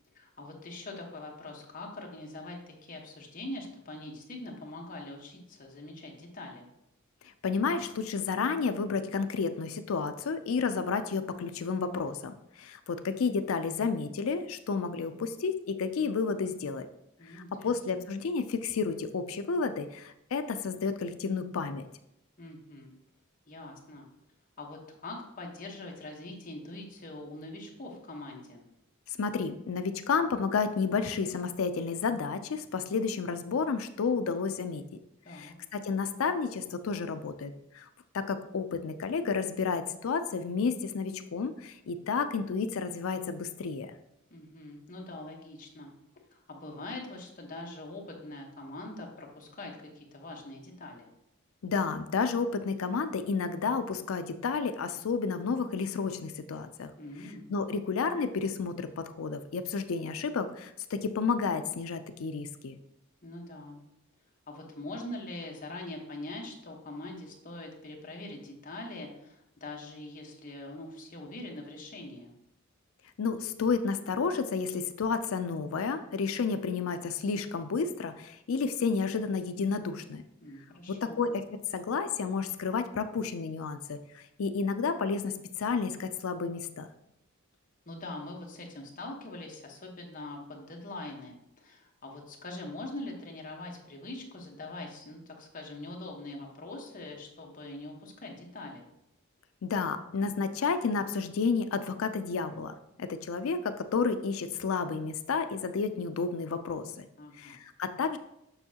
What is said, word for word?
А вот еще такой вопрос, как организовать такие обсуждения, чтобы они действительно помогали учиться замечать детали? Понимаешь, лучше заранее выбрать конкретную ситуацию и разобрать ее по ключевым вопросам. Вот какие детали заметили, что могли упустить и какие выводы сделать. М, А после интересно. обсуждения фиксируйте общие выводы. Это создает коллективную память. Мгм. Ясно. А вот как поддерживать развитие интуиции у новичков в команде? Смотри, новичкам помогают небольшие самостоятельные задачи с последующим разбором, что удалось заметить. Так. Кстати, наставничество тоже работает, так как опытный коллега разбирает ситуацию вместе с новичком, и так интуиция развивается быстрее. Мгм. Ну да, логично. А бывает вот, что даже опытная команда пропускает какие-то важные детали. Да, даже опытные команды иногда упускают детали, особенно в новых или срочных ситуациях. М, Но регулярный пересмотр подходов и обсуждение ошибок все-таки помогает снижать такие риски. ну да. А вот можно ли заранее понять, что команде стоит перепроверить детали, даже если, ну, все уверены в решении? Ну, стоит насторожиться, если ситуация новая, решение принимается слишком быстро или все неожиданно единодушны. М, Вот хорошо. такой эффект согласия может скрывать пропущенные нюансы, и иногда полезно специально искать слабые места. Ну да, мы вот с этим сталкивались, особенно под дедлайны. А вот скажи, можно ли тренировать привычку задавать, ну, так скажем, неудобные вопросы, чтобы не упускать детали? Да, назначайте на обсуждение адвоката дьявола. Это человека, который ищет слабые места и задает неудобные вопросы. Ага. А также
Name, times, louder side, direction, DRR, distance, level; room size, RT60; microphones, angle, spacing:
voice 1, 0.1-6.7 17.2-18.0 22.4-22.9 23.5-24.1 24.6-28.7 35.2-35.5 44.3-45.9 46.3-51.1 57.0-57.4 63.2-63.8 64.5-72.3 80.4-81.2 87.9-98.9 107.2-107.6, left 2 dB, 40° left, 0 dB, 1.2 m, -43 dB
voice 2, 7.4-16.9 17.3-21.8 29.2-34.8 35.3-37.9 38.1-43.9 51.6-56.9 57.5-62.8 73.2-80.2 80.9-81.4 81.7-86.9 99.6-107.0 107.4-108.2, left 5 dB, 75° left, 9 dB, 0.4 m, -31 dB
6.8 x 6.3 x 2.8 m, 0.81 s
head